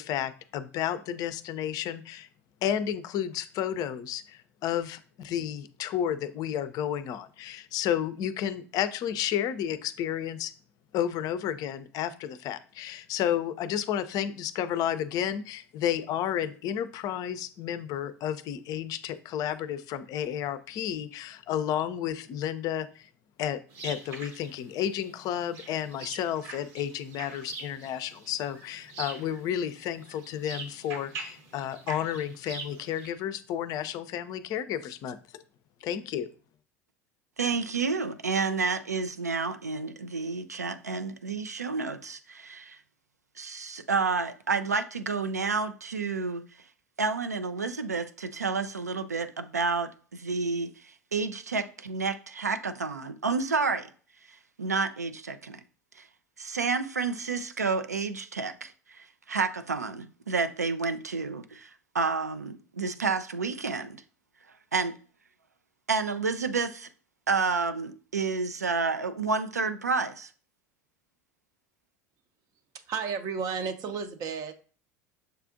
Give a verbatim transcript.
fact about the destination and includes photos of the tour that we are going on. So you can actually share the experience over and over again after the fact. So I just want to thank Discover Live again. They are an enterprise member of the Age Tech Collaborative from A A R P, along with Linda at, at the Rethinking Aging Club and myself at Aging Matters International. So uh, we're really thankful to them for uh, honoring family caregivers for National Family Caregivers Month. Thank you. Thank you. And that is now in the chat and the show notes. Uh, I'd like to go now to Ellen and Elizabeth to tell us a little bit about the Age Tech Connect Hackathon. Oh, I'm sorry, not Age Tech Connect. San Francisco Age Tech Hackathon that they went to um, this past weekend. And, and Elizabeth um, is uh, one third prize. Hi, everyone. It's Elizabeth.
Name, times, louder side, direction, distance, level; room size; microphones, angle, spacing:
voice 1, 0.0-2.3 2.6-10.5 10.9-22.9 23.4-35.2 35.8-36.3, left 10 dB, 45° left, 0.4 m, -32 dB
sound 1, 23.7-33.1, right 3 dB, 60° right, 1.0 m, -43 dB
voice 2, 37.4-42.8 43.4-46.4 47.0-53.9 54.3-55.6 56.0-56.1 56.4-64.0 64.7-65.0 65.9-66.9 67.3-70.3, right 4 dB, 85° right, 0.4 m, -30 dB
voice 3, 72.9-74.5, right 6 dB, 45° right, 0.7 m, -32 dB
6.6 x 2.4 x 2.5 m
figure-of-eight pair, 70°, 9 cm